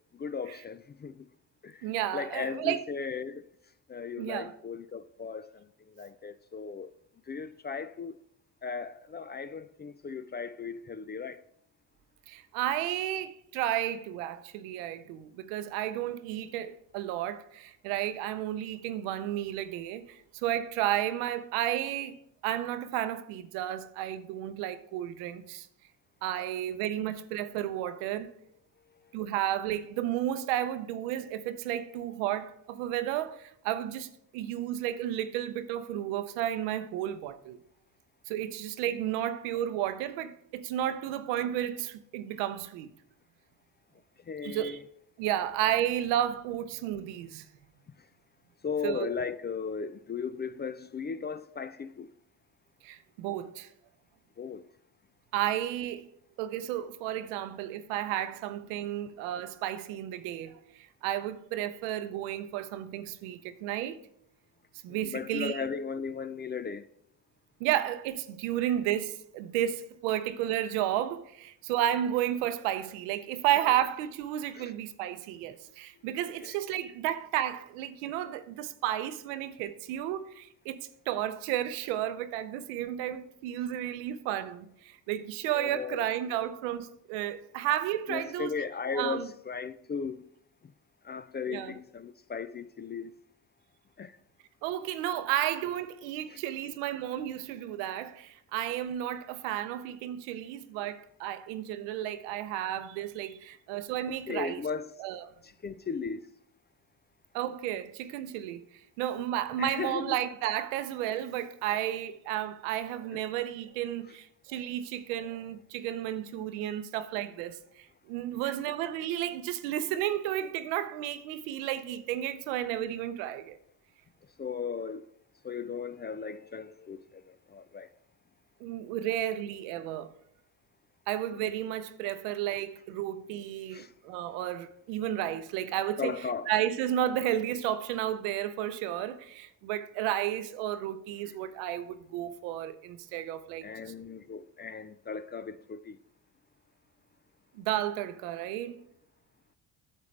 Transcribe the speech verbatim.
Good option. Yeah, Like uh, as you like said, uh, you yeah. like Golgappa or something like that. So do you try to? Uh, no, I don't think so. You try to eat healthy, right? I try to actually, I do because I don't eat it a lot, right? I'm only eating one meal a day. So I try my, I, I'm not a fan of pizzas. I don't like cold drinks. I very much prefer water to have. Like the most I would do is if it's like too hot of a weather, I would just use like a little bit of Rooh Afza in my whole bottle. So it's just like not pure water, but it's not to the point where it's it becomes sweet. So Okay. yeah, I love oat smoothies. So, So like, uh, do you prefer sweet or spicy food? both. Both. I okay, so for example, if I had something uh, spicy in the day, I would prefer going for something sweet at night. So But you are basically, having only one meal a day. yeah, it's during this this particular job, so I'm going for spicy. Like if I have to choose, it will be spicy, yes, because it's just like that tang, like you know the, the spice when it hits you, it's torture, sure, but at the same time, it feels really fun. Like sure, you're Oh, crying out from. Uh, have you tried those? yesterday I was Um, crying too after yeah. eating some spicy chilies. Okay, no, I don't eat chilies. My mom used to do that. I am not a fan of eating chilies, but I, in general, like I have this, like, uh, so I make Okay, it rice. was Uh, chicken chilies. okay, chicken chili. No, my, my mom liked that as well, but I um I have never eaten chili chicken, chicken Manchurian, stuff like this. N- Was never really like just listening to it did not make me feel like eating it, so I never even tried it. So, so you don't have like junk foods and all, right? Mm, rarely ever. I would very much prefer like roti uh, or even rice. Like I would say, Tadka. rice is not the healthiest option out there for sure, but rice or roti is what I would go for instead of like just and ro- and tadka with roti. dal tadka, right?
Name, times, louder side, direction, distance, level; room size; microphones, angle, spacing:
voice 1, 0.1-1.3 1.6-1.8 2.1-3.5 3.9-6.9 7.3-8.2 8.6-11.4 44.3-44.8 48.6-52.1 54.4-54.7 64.9-66.9 74.6-74.7 76.4-76.6 85.5-86.1 88.1-90.3 91.0-93.1 94.0-94.1 96.3-96.4 104.3-104.9 105.4-106.3 109.6-110.2 113.1-113.2 118.4-118.5 124.4-125.0 125.4-127.9 133.7-133.9 136.0-136.5 143.6-146.0, left 5 dB, 25° left, 0.3 m, -36 dB
voice 2, 1.8-2.8 4.2-4.5 12.3-22.2 22.4-25.7 26.2-28.3 29.1-37.6 38.3-42.9 44.4-44.8 45.2-47.5 48.8-49.1 52.8-53.7 55.3-56.1 56.4-64.0 64.8-65.6 67.6-80.8 81.1-88.6 88.9-89.3 91.5-91.7 94.6-104.6 105.0-105.3 107.3-108.6 109.0-123.6 128.6-130.1 131.1-136.1 136.5-143.7 147.5-148.8, right 12 dB, 90° right, 0.7 m, -32 dB
9.4 x 7.3 x 3.2 m
supercardioid pair, 65°, 46 cm